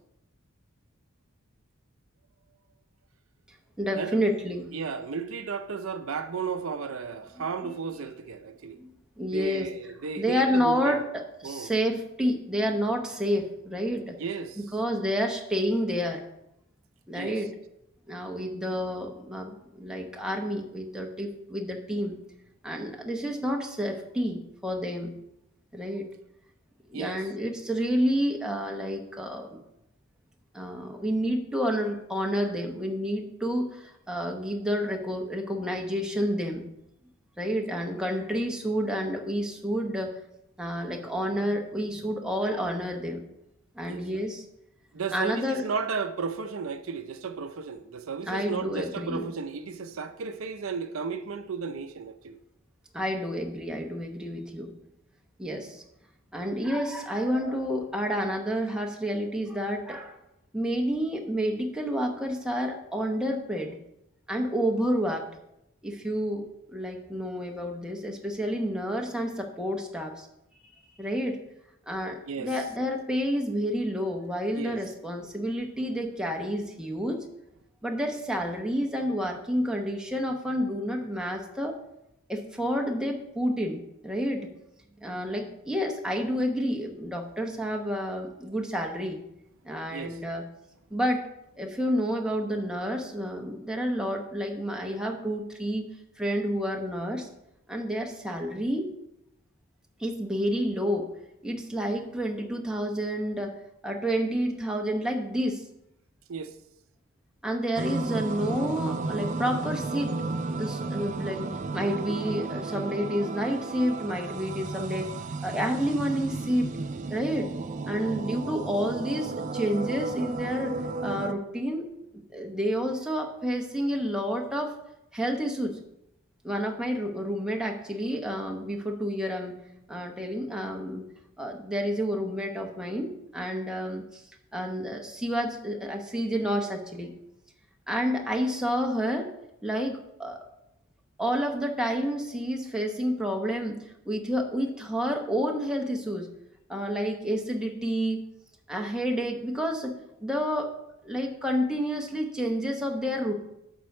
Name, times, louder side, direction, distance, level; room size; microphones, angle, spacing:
voice 1, 3.8-4.7 8.8-8.9 9.2-9.7 10.2-14.2 14.7-16.2 17.1-17.5 18.1-22.2 22.6-25.1 25.7-26.1 26.9-29.6 30.5-36.6 37.4-40.2 40.6-43.3 43.7-44.4 45.1-45.7 48.3-49.3 52.9-54.7 55.4-55.8 56.3-60.2 60.5-63.8 64.3-65.3 65.8-70.3 71.0-71.4 71.9-77.3 77.8-81.8 82.3-84.5 85.0-89.2 89.6-90.4 90.9-91.3 91.6-95.9 96.2-97.3 97.7-98.9 100.0-101.1 101.4-103.6 103.8-105.7 107.4-110.1 110.6-111.5 111.7-115.1 115.4-116.7 117.1-117.5 117.9-120.8 121.0-124.7 125.1-125.8 126.4-129.6 129.9-131.1 131.4-134.2 134.5-137.1 137.9-139.3 139.6-140.4 141.2-146.3 146.7-148.2 148.7-149.9 150.2-150.7 151.0-153.3, equal, 5° right, 1.0 m, -29 dB
voice 2, 4.7-8.8 9.3-11.1 11.4-11.7 14.2-14.6 17.1-17.4 26.9-27.2 43.8-44.2 44.9-52.4 72.3-72.6 74.5-74.8 89.9-90.2 106.3-106.6, right 5 dB, 85° right, 0.6 m, -34 dB
sound 1, 107.8-121.3, right 3 dB, 35° right, 0.4 m, -33 dB
7.6 x 4.6 x 6.5 m
head